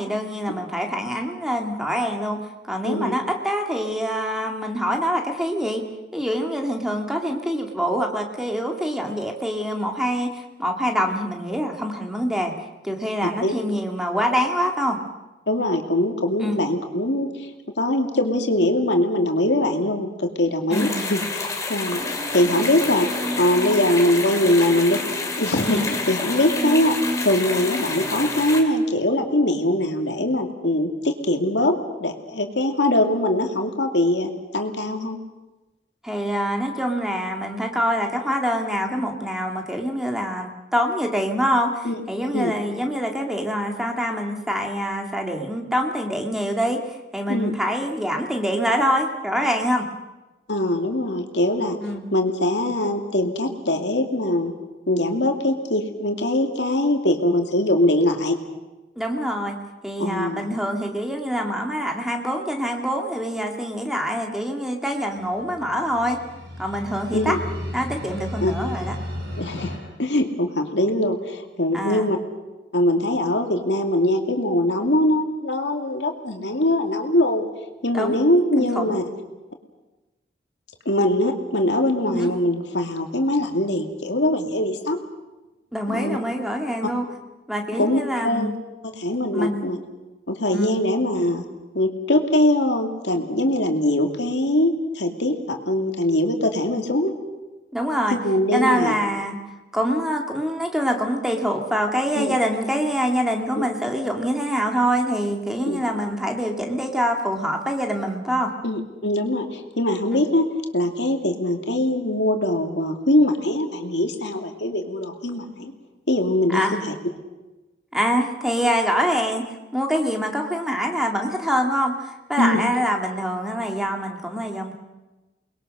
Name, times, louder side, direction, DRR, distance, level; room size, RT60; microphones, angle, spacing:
voice 1, 0.0-2.4 2.6-5.8 6.1-10.3 10.6-12.5 12.8-15.0 16.4-16.6 20.7-21.1 25.6-26.0 36.0-46.8 47.1-49.9 51.8-52.1 59.0-59.6 59.8-66.2 66.6-67.4 67.7-69.0 71.7-72.1 74.8-74.9 77.9-78.2 78.6-79.0 82.1-82.3 85.7-87.1 87.5-88.6 89.3-89.6 90.5-90.7 97.7-98.2 98.5-99.4 99.7-108.5 116.5-116.8 117.9-119.4 119.7-124.7, equal, 5° right, 2 dB, 2.2 m, -25 dB
voice 2, 2.8-3.2 13.2-13.5 15.5-17.3 17.8-22.0 22.3-23.1 23.4-25.0 25.4-35.2 41.8-42.0 42.3-42.5 47.3-47.6 50.5-51.8 52.1-54.5 54.9-58.4 60.0-60.5 67.1-67.4 68.4-68.5 69.4-72.2 72.7-77.5 77.8-79.0 80.9-85.0 85.9-86.2 87.8-88.5 88.8-89.8 90.3-91.4 91.7-97.1 98.2-98.9 102.2-102.3 105.7-105.8 108.6-115.7 116.1-116.9 122.4-122.6, left 1 dB, 90° left, 4 dB, 2.6 m, -22 dB
sound 1, 20.7-28.6, left 3 dB, 20° left, 2.7 m, -29 dB
sound 2, 21.9-28.6, equal, 20° right, 2.8 m, -34 dB
sound 3, 65.2-69.8, left 1 dB, 75° right, 7.3 m, -34 dB
29.0 x 21.5 x 6.4 m, 1.1 s
head